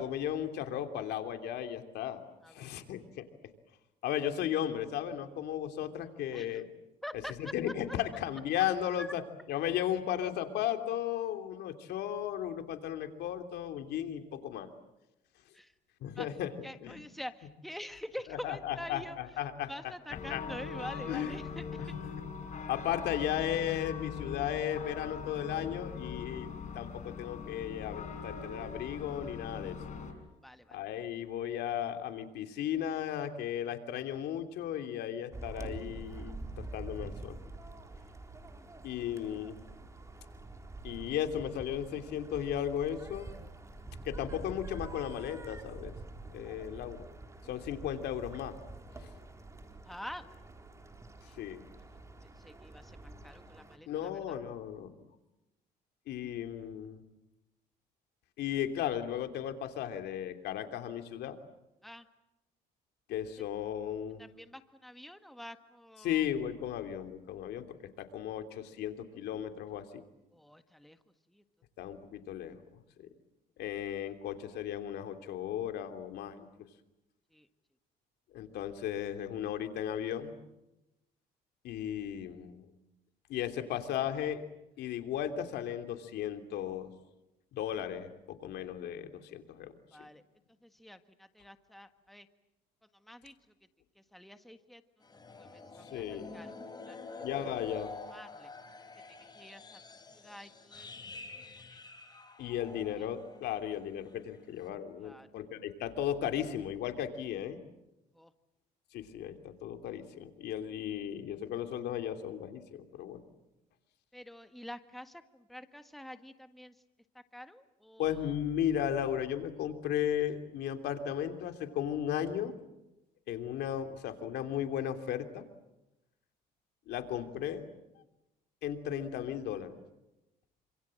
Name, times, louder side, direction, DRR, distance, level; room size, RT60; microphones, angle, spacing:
voice 1, 0.0-2.2 2.5-3.3 4.0-6.7 7.4-9.2 9.5-14.7 16.0-16.5 16.8-17.0 18.3-19.7 20.3-20.4 21.1-21.3 22.7-29.8 30.7-37.4 38.8-39.6 40.8-43.3 44.0-45.9 46.3-47.1 47.4-48.6 49.0-49.1 51.4-51.6 53.9-54.9 56.1-57.0 58.4-61.4 63.1-64.2 66.0-67.6 68.0-70.0 71.8-72.6 73.0-73.1 73.6-76.5 78.3-80.3 81.6-82.7 83.3-84.4 84.8-86.9 87.5-89.8 95.9-96.3 97.2-98.0 102.4-107.6 108.9-113.2 118.0-122.5 123.3-125.4 126.9-127.7 128.6-129.8, left 10 dB, 75° left, 6 dB, 3.0 m, -35 dB
voice 2, 7.0-7.5 7.9-8.0 9.0-9.1 15.5-15.7 16.2-16.3 16.6-19.2 19.7-21.9 30.4-30.8 49.8-50.3 51.3-51.4 52.4-53.0 53.2-54.4 61.8-62.0 64.2-66.2 70.3-71.0 71.3-71.4 77.3-77.5 89.9-90.2 90.6-92.3 93.0-93.3 94.1-94.8 95.4-96.0 96.3-96.6 96.9-97.0 98.1-98.5 99.4-99.8 100.1-100.9 101.7-101.8 105.0-105.3 108.2-108.3 114.1-116.7 117.3-118.2, left 1 dB, ahead, 8 dB, 1.6 m, -46 dB
sound 1, 20.1-30.1, left 6 dB, 45° left, 5.5 m, -41 dB
sound 2, 35.3-53.8, right 2 dB, 15° right, 3.9 m, -46 dB
sound 3, 95.0-103.6 103.9-104.2 104.6-104.7, left 4 dB, 25° left, 4.6 m, -47 dB
28.0 x 26.5 x 7.8 m, 0.94 s
cardioid pair, 110°, 17 cm